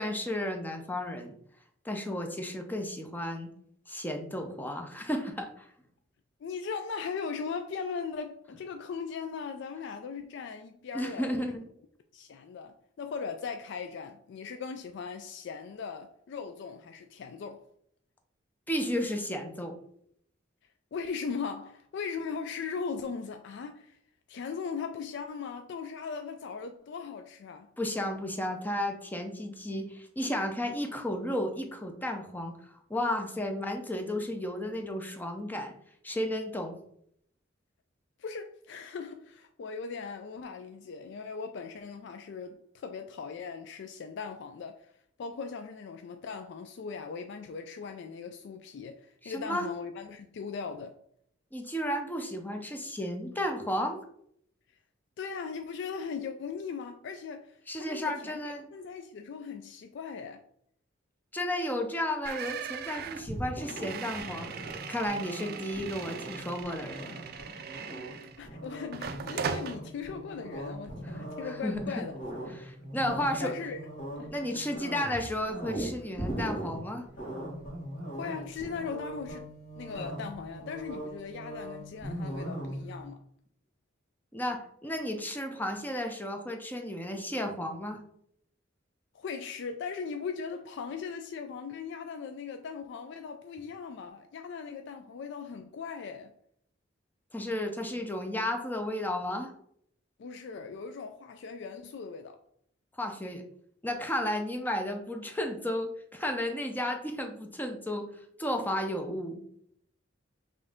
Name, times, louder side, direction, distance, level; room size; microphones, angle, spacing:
voice 1, 0.0-1.3 1.8-3.5 3.9-5.7 10.9-11.6 18.7-19.7 27.8-35.7 36.0-36.7 49.2-49.7 51.5-54.0 57.7-58.6 61.3-64.5 64.9-67.2 71.4-71.8 72.6-73.5 74.3-77.0 84.3-88.0 97.3-99.5 103.0-103.4 103.8-108.1 108.4-109.4, left 1 dB, 10° left, 0.5 m, -33 dB
voice 2, 6.4-11.5 12.1-17.6 20.9-24.0 24.3-27.7 38.2-44.9 45.2-50.9 55.2-60.5 68.4-72.1 73.0-73.8 74.2-74.6 78.1-79.5 79.8-83.2 89.1-96.3 100.2-102.4, left 5 dB, 65° left, 0.3 m, -39 dB
sound 1, 62.3-68.5 68.9-69.8, right 6 dB, 50° right, 0.4 m, -39 dB
sound 2, 63.3-83.1, right 1 dB, 45° left, 1.6 m, -40 dB
5.4 x 2.6 x 3.5 m
head